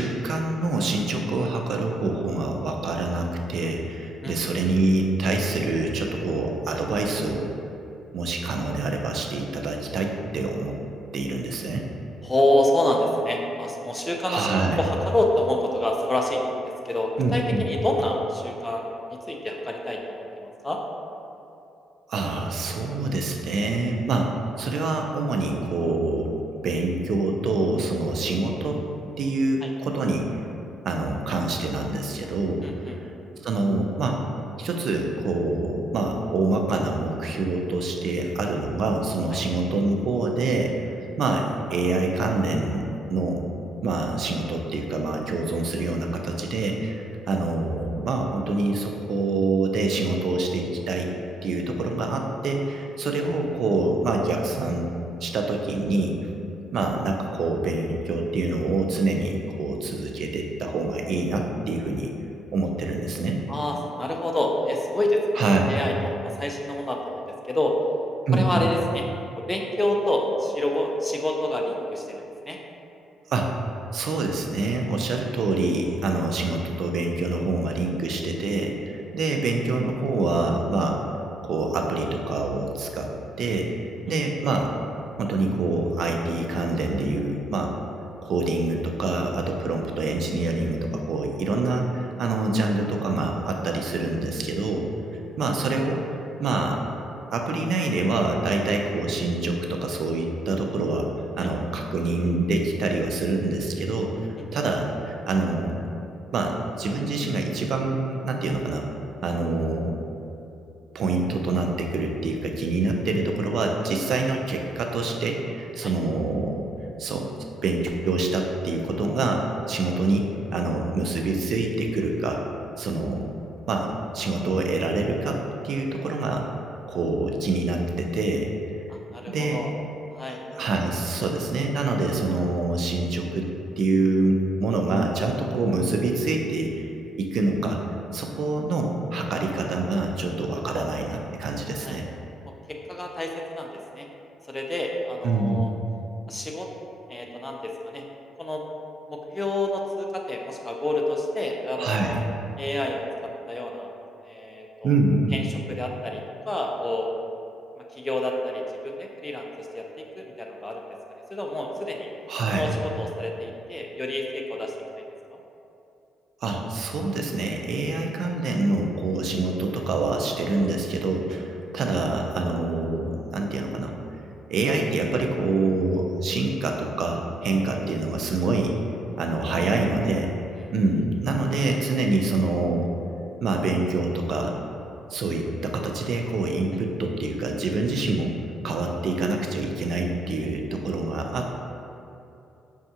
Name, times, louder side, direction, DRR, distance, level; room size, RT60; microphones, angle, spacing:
voice 1, 0.0-7.5 8.1-10.7 11.1-11.8 14.3-14.8 17.2-17.6 22.1-24.3 24.6-26.3 26.6-28.8 29.2-30.3 30.8-32.9 33.4-34.2 34.6-40.7 41.2-42.8 43.1-43.5 43.8-51.1 51.4-54.9 55.2-56.2 56.7-62.1 62.5-63.4 65.4-65.6 68.3-68.7 73.3-73.5 73.9-81.0 81.4-83.1 83.4-83.7 84.1-84.7 85.2-87.7 88.2-94.9 95.4-96.0 96.4-96.8 97.3-101.1 101.4-105.8 106.3-108.8 109.2-110.0 110.9-116.6 117.0-117.3 117.6-122.4 122.8-123.3 123.7-125.4 125.6-126.5 126.9-128.5 129.3-129.6 130.5-133.5 133.8-136.9 137.2-137.8 138.1-142.1 145.2-145.7 151.8-152.2 154.8-155.4 162.3-162.7 166.4-173.9 174.5-178.8 179.2-180.3 180.7-182.9 183.4-184.5 185.1-188.4 188.6-191.6, right 3 dB, 65° right, 2 dB, 0.4 m, -26 dB
voice 2, 12.2-20.8 29.6-29.7 32.6-33.0 39.3-39.4 63.5-67.7 68.3-69.0 69.5-72.6 101.4-101.5 115.8-115.9 128.9-129.7 130.2-130.5 140.5-140.9 141.8-142.0 142.4-144.1 144.5-145.7 146.3-146.7 147.1-148.0 148.4-148.6 149.1-152.2 152.6-153.9 154.2-155.0 155.3-157.1 157.9-159.8 160.2-160.8 161.1-162.1 162.5-164.7 165.3-165.4 177.5-177.6 180.6-180.7, left 1 dB, 15° left, 0 dB, 0.5 m, -28 dB
5.3 x 2.3 x 2.7 m, 2.8 s
cardioid pair, 90°, 0 cm